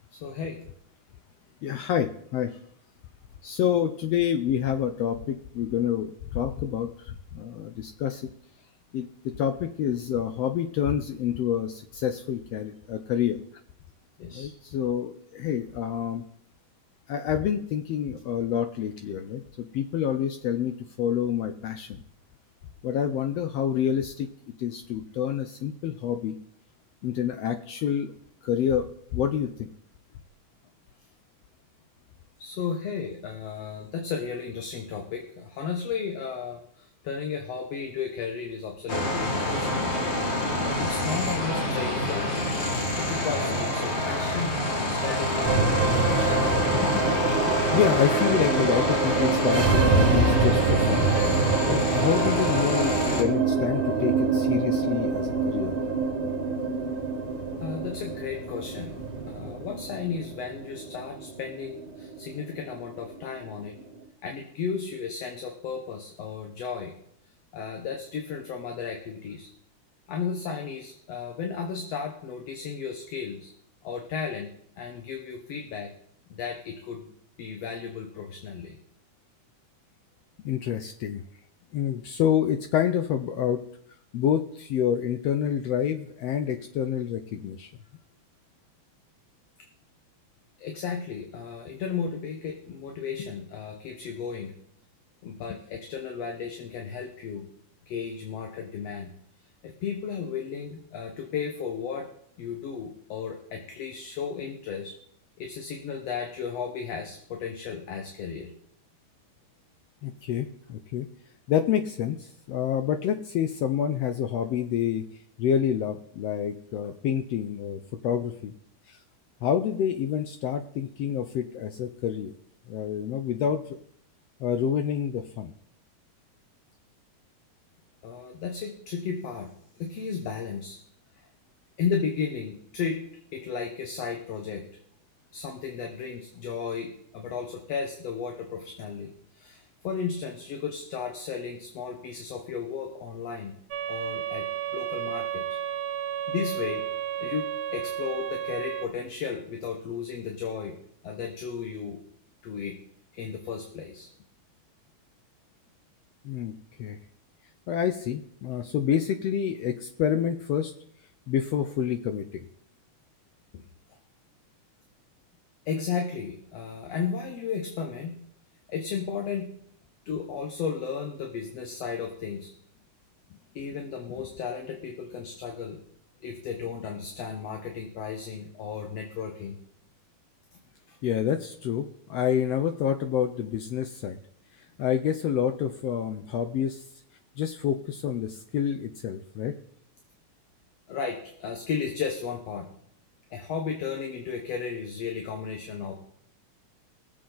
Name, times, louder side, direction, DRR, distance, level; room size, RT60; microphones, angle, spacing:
voice 1, 0.1-0.6 14.2-14.5 32.4-40.0 40.2-42.4 43.0-46.3 57.6-59.0 59.3-63.8 64.2-66.9 67.5-69.5 70.1-73.5 73.8-74.5 74.8-75.9 76.3-77.1 77.4-78.8 90.6-94.5 95.2-97.5 97.9-99.1 99.6-102.1 102.4-104.9 105.4-108.5 128.0-129.5 129.8-130.8 131.8-133.0 133.3-134.6 135.3-143.5 143.9-144.5 144.7-145.6 146.3-146.9 147.2-150.7 151.0-152.0 152.4-152.8 153.1-154.1 163.5-163.6 165.7-168.1 168.7-169.5 170.1-172.5 173.6-175.8 176.2-179.6 180.9-181.0 190.9-192.7 193.3-195.9, left 6 dB, 60° left, 3 dB, 2.0 m, -34 dB
voice 2, 1.6-2.6 3.4-8.3 8.9-13.4 14.3-16.2 17.1-20.7 21.0-22.0 22.8-26.4 27.0-28.1 28.4-29.7 46.7-47.2 47.6-51.1 51.7-55.7 80.4-81.2 81.7-83.6 84.1-87.7 110.0-111.1 111.5-115.0 115.4-118.5 118.9-119.0 119.4-122.3 122.7-123.8 124.4-125.5 156.2-157.0 157.7-160.7 161.3-162.4 174.2-174.3 181.0-184.2 184.6-186.8 187.4-189.5, left 9 dB, 80° left, 8 dB, 1.4 m, -28 dB
sound 1, 38.9-53.2, left 1 dB, 35° left, 1.1 m, -27 dB
sound 2, 45.4-63.9, right 4 dB, 20° right, 1.5 m, -26 dB
sound 3, 143.7-148.9, right 11 dB, 90° right, 2.4 m, -32 dB
21.0 x 7.7 x 3.9 m, 0.68 s
omnidirectional pair, 3.6 m